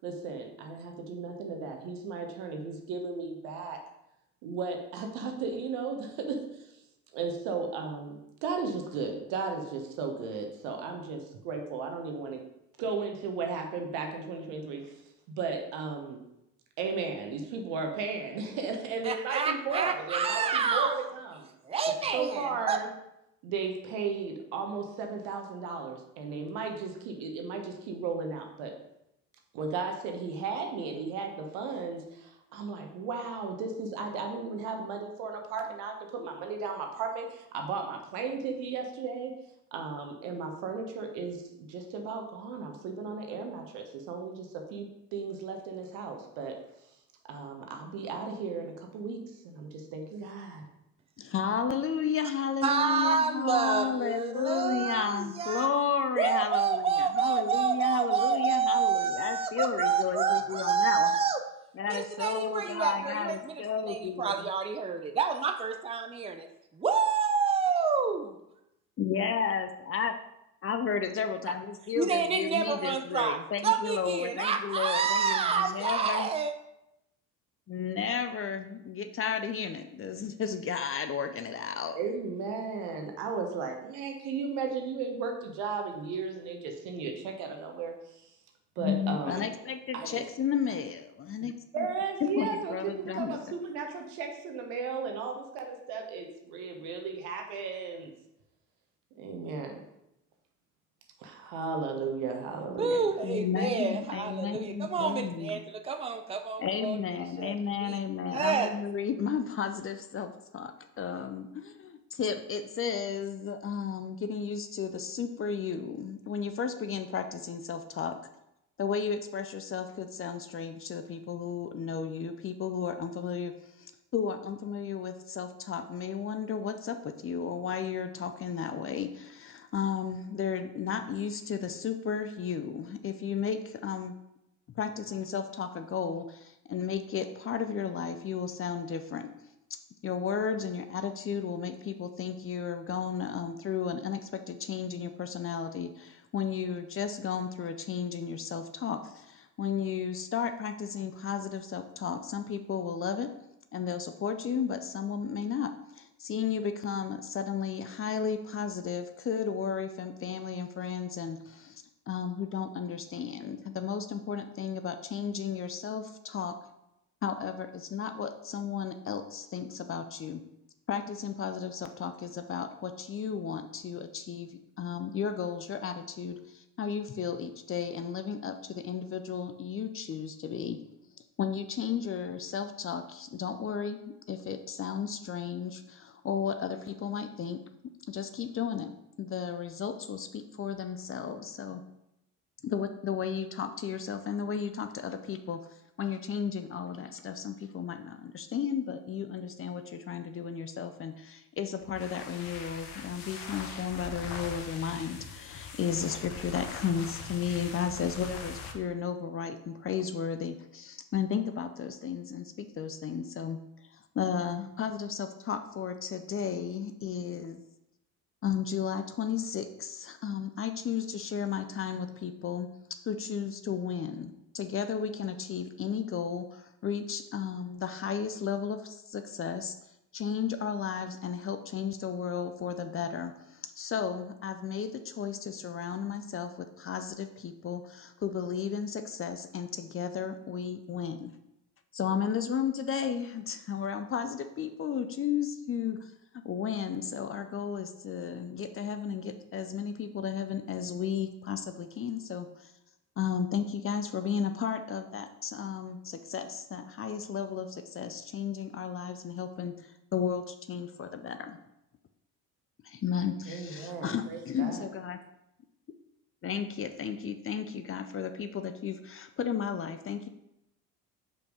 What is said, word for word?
listen, I didn't have to do nothing to that. He's my attorney. He's giving me back what I thought that, you know. And so um, God is just good. God is just so good. So I'm just grateful. I don't even want to go into what happened back in twenty twenty-three. But, um, amen. These people are paying. And there might be more. There might be more to come. So far, they've paid almost seven thousand dollars. And they might just keep, it, it might just keep rolling out. But when God said he had me and he had the funds, I'm like, wow, this is, I, I didn't even have money for an apartment. Now I can put my money down my apartment. I bought my plane ticket yesterday. Um, and my furniture is just about gone. I'm sleeping on an air mattress. It's only just a few things left in this house. But um, I'll be out of here in a couple weeks. And I'm just thanking God. Hallelujah, hallelujah, hallelujah, glory, hallelujah, hallelujah, hallelujah, hallelujah. I still rejoice with you on that one. That is so good. Minister Nadine, you probably already heard it. That was my first time hearing it. Woo! Yes, I I've heard it several times. You didn't it never runs dry. Thank Come you, Lord. Again. Thank you, Lord. Thank you. Never, never get tired of hearing it. This is God working it out. Amen. I was like, man, can you imagine you ain't worked a job in years and they just send you a check out of nowhere? But um, unexpected I, checks in the mail. Unexpected. Yes, yes. Talking about supernatural checks in the mail and all this kind of stuff. It's it really happens. Amen. Hallelujah. Hallelujah. Ooh, amen. Hallelujah. Come on, Miss Angela. Come on. Come on. Amen. Amen. Amen. Yes. I'm going to read my positive self-talk um, tip. It says, um, getting used to the super you. When you first begin practicing self-talk, the way you express yourself could sound strange to the people who know you. People who are unfamiliar who are unfamiliar with self-talk may wonder what's up with you or why you're talking that way. Um, they're not used to the super you. If you make um, practicing self-talk a goal and make it part of your life, you will sound different. Your words and your attitude will make people think you're going um, through an unexpected change in your personality when you've just gone through a change in your self-talk. When you start practicing positive self-talk, some people will love it and they'll support you, but some may not. Seeing you become suddenly highly positive could worry fam- family and friends and um, who don't understand. The most important thing about changing your self-talk, however, is not what someone else thinks about you. Practicing positive self-talk is about what you want to achieve, um, your goals, your attitude, how you feel each day, and living up to the individual you choose to be. When you change your self-talk, don't worry if it sounds strange or what other people might think. Just keep doing it. The results will speak for themselves. So the the way you talk to yourself and the way you talk to other people, when you're changing all of that stuff, some people might not understand, but you understand what you're trying to do in yourself, and it's a part of that renewal. Um, be transformed by the renewal of your mind is the scripture that comes to me. And God says, whatever is pure, noble, right, and praiseworthy, and think about those things and speak those things. So the positive self-talk for today is um, July twenty-sixth. Um, I choose to share my time with people who choose to win. Together we can achieve any goal, reach um, the highest level of success, change our lives, and help change the world for the better. So I've made the choice to surround myself with positive people who believe in success, and together we win. So I'm in this room today around positive people who choose to win. So our goal is to get to heaven and get as many people to heaven as we possibly can. So um, thank you guys for being a part of that um, success, that highest level of success, changing our lives and helping the world to change for the better. Amen. Amen. Praise God. So God, thank you, thank you, thank you, God, for the people that you've put in my life. Thank you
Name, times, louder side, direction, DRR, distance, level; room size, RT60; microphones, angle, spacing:
voice 1, 0.0-3.8 4.4-6.7 7.1-12.4 12.8-14.9 15.3-16.2 16.8-21.5 22.1-22.9 23.4-28.7 29.5-39.3 39.7-46.6 47.3-50.6 81.9-88.2 88.8-89.5 89.9-90.2 91.7-98.1 99.2-99.8 101.2-103.0 263.5-264.9, right 5 dB, 70° right, 4 dB, 1.3 m, -35 dB
voice 2, 19.0-21.0 21.6-22.8 52.6-55.7 56.2-61.4 61.9-66.5 66.8-68.3 72.0-73.4 73.6-76.5 102.8-107.0 107.4-107.5 107.8-108.0 108.3-108.7, right 6 dB, 15° right, 6 dB, 0.6 m, -28 dB
voice 3, 51.2-61.1 61.8-64.5 69.0-70.1 70.6-76.3 77.7-82.0 88.8-91.9 92.4-93.4 103.2-105.6 106.6-118.2 118.8-123.5 123.8-134.1 134.7-139.3 140.0-153.3 153.7-166.6 167.2-170.4 170.9-180.8 181.4-187.6 188.1-188.9 189.2-191.8 192.6-195.6 196.0-213.6 213.9-217.6 218.4-222.7 223.1-229.7 230.1-241.3 241.9-246.1 246.4-252.7 253.2-259.7 260.1-261.6 262.8-265.2 266.4-270.3, left 7 dB, 30° left, 8 dB, 0.5 m, -33 dB
sound 1, 201.8-208.8, left 5 dB, 60° left, 1.0 m, -42 dB
5.2 x 4.6 x 4.8 m, 0.83 s
hypercardioid pair, 60°, 43 cm